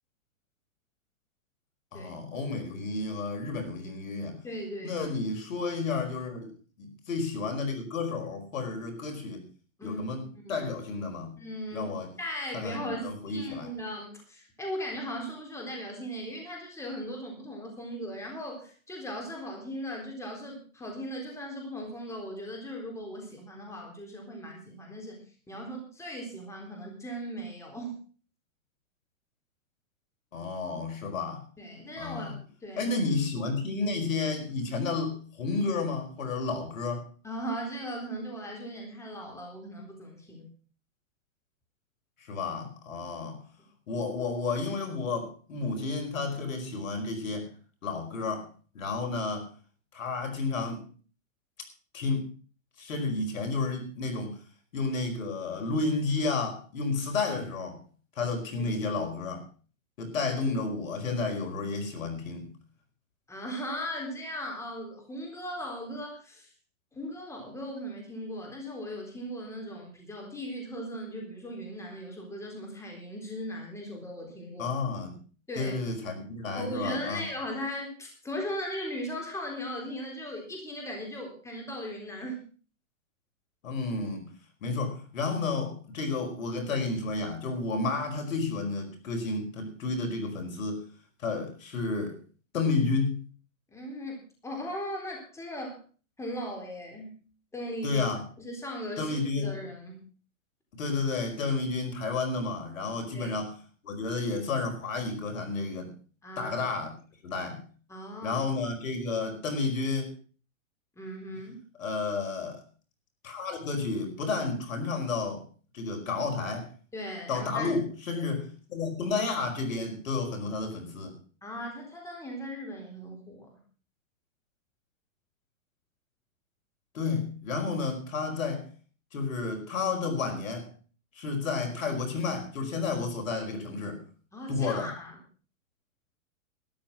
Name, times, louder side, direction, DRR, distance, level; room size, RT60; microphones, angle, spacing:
voice 1, 1.9-4.4 4.8-6.5 6.8-9.4 9.8-10.2 10.5-11.3 11.7-12.1 12.5-13.7 30.3-31.4 32.0-32.4 32.8-37.0 42.2-43.4 43.9-47.5 47.8-48.5 48.7-49.5 49.9-50.8 51.9-52.3 52.8-54.4 54.7-57.8 58.2-59.4 60.0-62.5 74.6-75.1 75.5-77.2 83.6-84.3 84.6-90.8 91.2-92.1 92.5-93.2 97.8-98.2 99.0-99.6 100.7-103.5 103.8-105.9 106.4-106.9 107.2-107.6 108.2-110.1 111.8-112.6 113.2-115.4 115.7-116.7 117.3-118.4 118.7-121.1 126.9-128.7 129.1-130.7 131.1-134.0 134.5-134.9, left 3 dB, 75° left, 5 dB, 5.0 m, -31 dB
voice 2, 4.4-5.0 9.8-10.6 11.4-11.9 12.2-25.2 25.5-28.0 31.6-32.9 37.2-40.5 58.6-58.7 63.3-66.5 66.9-74.7 75.5-75.7 76.5-82.4 93.7-95.8 96.2-97.2 97.5-98.0 98.4-100.0 103.1-103.4 106.2-106.5 107.9-108.4 111.0-111.6 116.9-117.8 118.1-118.3 121.4-123.6 134.3-135.2, equal, 5° left, 1 dB, 3.9 m, -38 dB
13.0 x 11.0 x 6.1 m, 0.39 s
hypercardioid pair, 145°, 40 cm